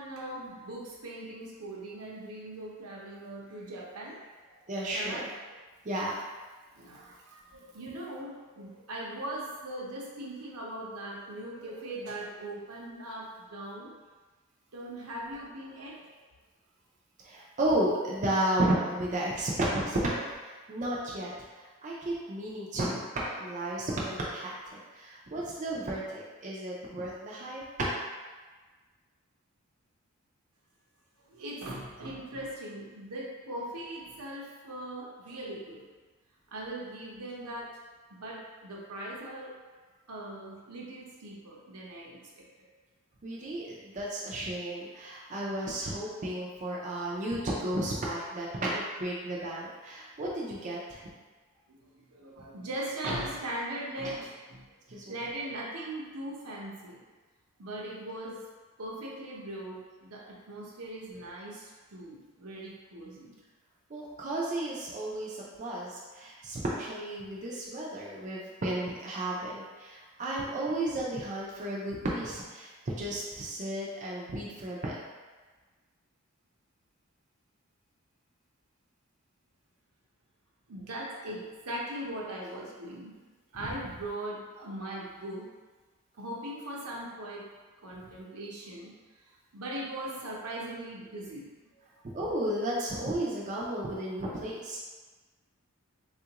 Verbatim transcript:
uh, books, paintings, coding, and dreams of traveling uh, to Japan. Yeah, Can sure. I? Yeah. You know, I was uh, just thinking about that new cafe that opened up downtown. Have you been at? Oh, the one with the express. Not yet. I keep meaning to. Life's been hectic. What's the verdict? Is it worth the hype? It's interesting. The coffee itself, uh, really good. I will give them that, but the price are a little steeper than I expected. Really? That's a shame. I was hoping for a new to go spot that would break the bank. What did you get? Just a standard lat- Excuse me. Latin, nothing too fancy, but it was perfectly brewed. The atmosphere is nice too, very cozy. Well, cozy is always a plus, especially with this weather we've been having. I'm always on the hunt for a good place to just sit and read for a bit. That's exactly what I was doing. I brought my book, hoping for some quiet contemplation, but it was surprisingly busy. Oh, that's always a gamble with a new place.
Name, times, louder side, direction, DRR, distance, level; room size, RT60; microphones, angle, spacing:
voice 1, 0.0-4.3 4.9-5.4 6.8-13.9 14.7-16.0 31.3-35.8 36.5-37.7 38.1-39.5 40.1-42.2 52.1-54.6 54.9-57.0 57.6-58.4 58.8-63.3 80.7-83.2 83.5-85.4 86.2-87.5 87.8-88.9 89.5-91.5, right 1 dB, 85° right, -3 dB, 0.7 m, -40 dB
voice 2, 4.7-5.3 5.8-6.2 17.2-27.6 43.2-51.0 54.0-54.1 54.9-55.2 63.9-75.0 92.1-94.8, right 1 dB, 35° right, -5 dB, 0.4 m, -33 dB
3.6 x 2.4 x 2.9 m, 1.3 s
head